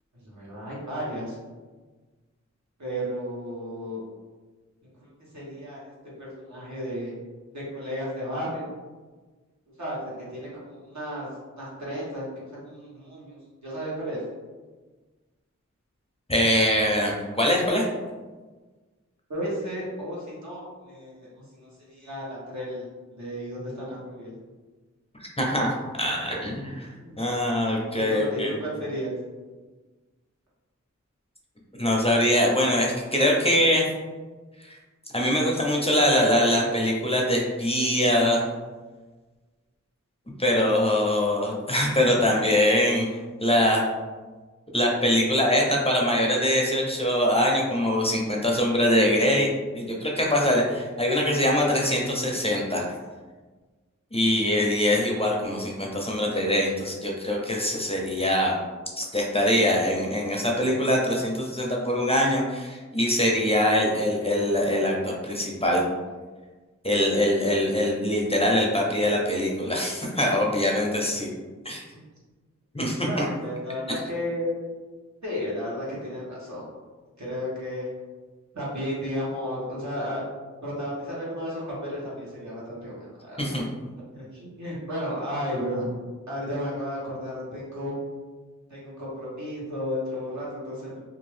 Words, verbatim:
Pues yo me veo hay varias, pero yo creo que sería este personaje de, de Colegas de Barrio. Tú sabes, el que tiene como unas, unas trenzas, el que usa como unos moños. ¿Ya sabes cuál es? Eh, ¿cuál es? ¿Cuál es? Ese, o si no, eh, o si no sería la Trell de ¿Y dónde están las rubias? Ah, ok, ¿Y tú, y tú ok. cuál serías? No sabría. Bueno, es que creo que a mí me gustan mucho la- la- la- las películas de espía, pero, pero también las, las películas estas para mayores de dieciocho años, como cincuenta sombras de Grey. Y yo creo que pasa, hay una que se llama trescientos sesenta y, y es igual como cincuenta sombras de Grey. Entonces yo creo que ese sería, estaría en, en esa película trescientos sesenta por un año y sería el, el, el, el actor principal. El, el, el, el literal, el papi de la película. Obviamente sí. No, pues la verdad que sí, la verdad que tienes razón. Creo que también, digamos, o sea, a- protagonizar alguno de esos papeles también sería bastante bueno, la verdad. Bueno, ay, bueno, ahorita me acabo de acordar, tengo un, tengo un compromiso dentro de un rato, entonces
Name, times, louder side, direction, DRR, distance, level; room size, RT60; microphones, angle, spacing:
voice 1, 0.2-1.4 2.8-4.0 5.0-5.1 5.3-7.1 7.5-8.7 9.8-14.2 19.3-21.3 21.5-22.8 23.1-24.3 27.0-27.2 27.9-29.1 73.1-74.5 75.2-76.6 77.2-77.9 78.5-80.2 80.6-83.6 84.1-85.9 86.3-88.0 88.7-91.0, equal, 70° right, -7 dB, 1.2 m, -33 dB
voice 2, 16.3-17.9 25.4-28.5 31.8-33.9 34.7-34.8 35.1-38.5 40.4-43.1 43.4-43.8 44.7-49.5 49.7-52.9 54.1-58.6 59.0-65.8 66.8-71.3 71.6-71.8 72.7-73.2 83.4-83.6, left 1 dB, 20° left, -2 dB, 0.5 m, -23 dB
2.7 x 2.3 x 3.2 m, 1.3 s
wide cardioid pair, 60°, 30 cm